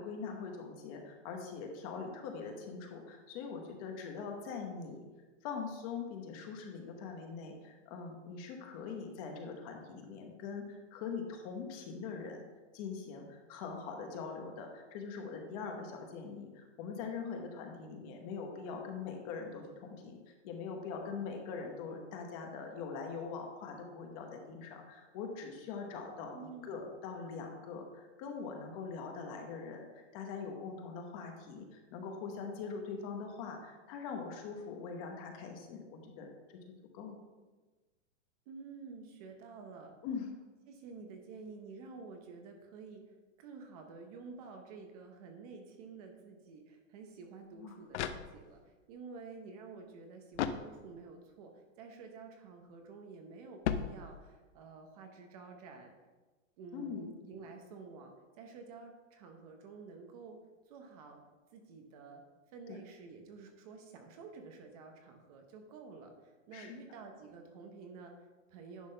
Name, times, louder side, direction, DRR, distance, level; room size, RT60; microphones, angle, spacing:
voice 1, 0.0-5.0 5.4-12.4 12.7-20.2 20.4-36.3 36.9-37.2 40.0-40.3 47.5-47.8 56.7-57.1 62.7-62.8 66.5-66.8, left 5 dB, 30° left, 3 dB, 1.0 m, -42 dB
voice 2, 26.3-27.0 38.5-40.0 40.7-55.9 56.6-60.4 60.7-61.2 61.5-62.2 62.5-68.9, right 4 dB, 30° right, 4 dB, 0.8 m, -50 dB
sound 1, 47.5-48.8 50.3-51.2 53.6-54.5, left 8 dB, 65° left, 0.7 m, -38 dB
10.5 x 4.0 x 5.4 m, 1.2 s
supercardioid pair, 165°, 38 cm